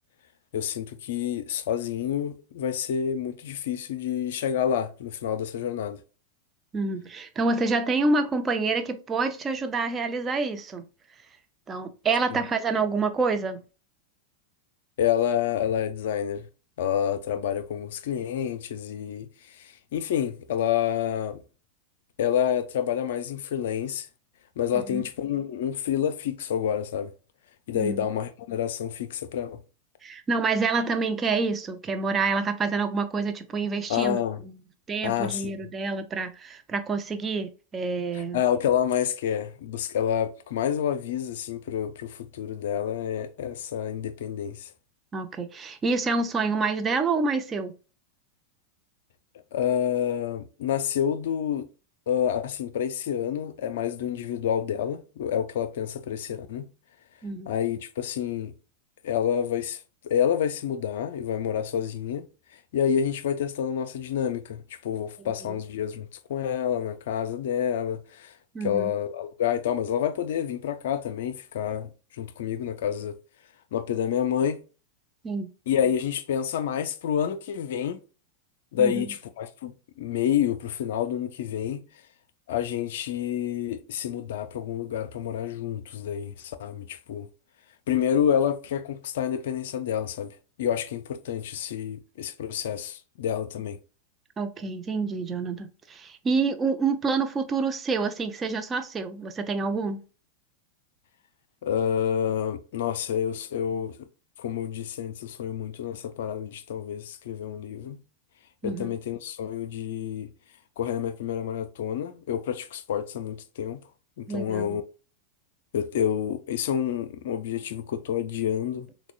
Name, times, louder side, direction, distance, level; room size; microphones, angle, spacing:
voice 1, 0.5-6.0 15.0-16.5 16.8-21.4 22.2-24.1 24.6-27.1 27.7-29.6 33.9-34.4 35.0-35.5 38.1-44.7 49.5-51.7 52.1-56.7 57.5-58.5 59.0-62.3 62.7-68.3 68.6-73.2 73.7-74.6 75.7-78.0 78.7-81.8 82.5-87.3 87.9-93.8 101.6-104.1 104.4-108.0 108.6-110.3 110.8-113.8 114.2-114.8 115.7-118.9, left 9 dB, 65° left, 0.4 m, -28 dB
voice 2, 6.7-10.9 11.7-13.6 24.7-25.0 27.7-28.1 30.0-34.2 34.9-38.4 45.1-47.7 57.2-57.5 65.4-65.6 68.5-68.9 75.2-75.5 78.8-79.1 94.4-100.0 108.6-108.9 114.3-114.8, right 4 dB, 25° right, 0.6 m, -27 dB
5.9 x 2.2 x 2.4 m
hypercardioid pair, 95°, 0 cm